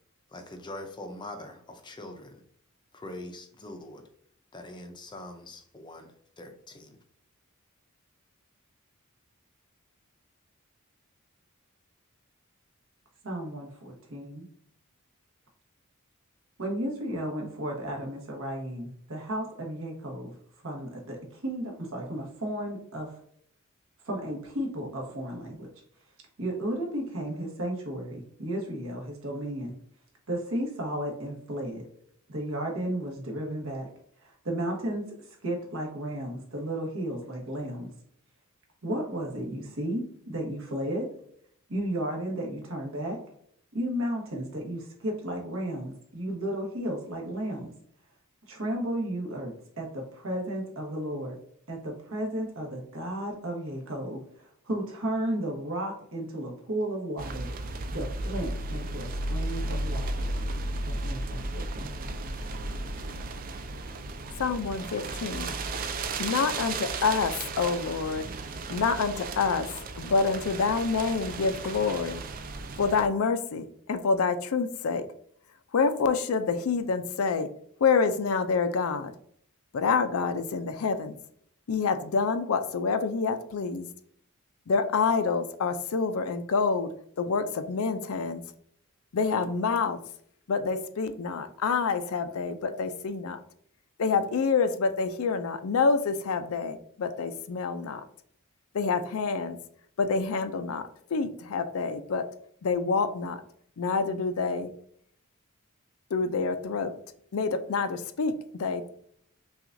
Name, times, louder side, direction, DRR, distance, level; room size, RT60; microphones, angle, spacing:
voice 1, 0.3-2.4 2.9-4.0 4.5-7.0, left 1 dB, 20° left, 5 dB, 0.5 m, -43 dB
voice 2, 13.2-14.5 16.6-20.3 20.6-23.2 24.0-25.7 26.4-29.8 30.3-31.8 32.3-33.9 34.2-37.9 38.8-41.1 41.7-43.2 43.7-47.7 48.5-51.4 51.7-57.5 57.9-60.3 60.8-61.9, right 1 dB, 65° right, 0 dB, 1.2 m, -33 dB
sound 1, 57.2-73.1, right 2 dB, 40° right, 0.4 m, -34 dB
voice 3, 64.4-65.5 66.2-68.2 68.7-69.7 70.0-72.2 72.8-75.0 75.7-77.5 77.8-79.1 79.7-81.1 81.7-83.9 84.7-86.9 87.2-88.4 89.1-90.0 90.5-93.4 94.0-98.0 98.7-99.6 100.0-100.8 101.1-102.2 102.6-103.4 103.8-104.7 106.1-106.9 107.3-108.9, left 4 dB, 70° left, 10 dB, 0.4 m, -27 dB
5.7 x 2.4 x 2.6 m, 0.64 s
head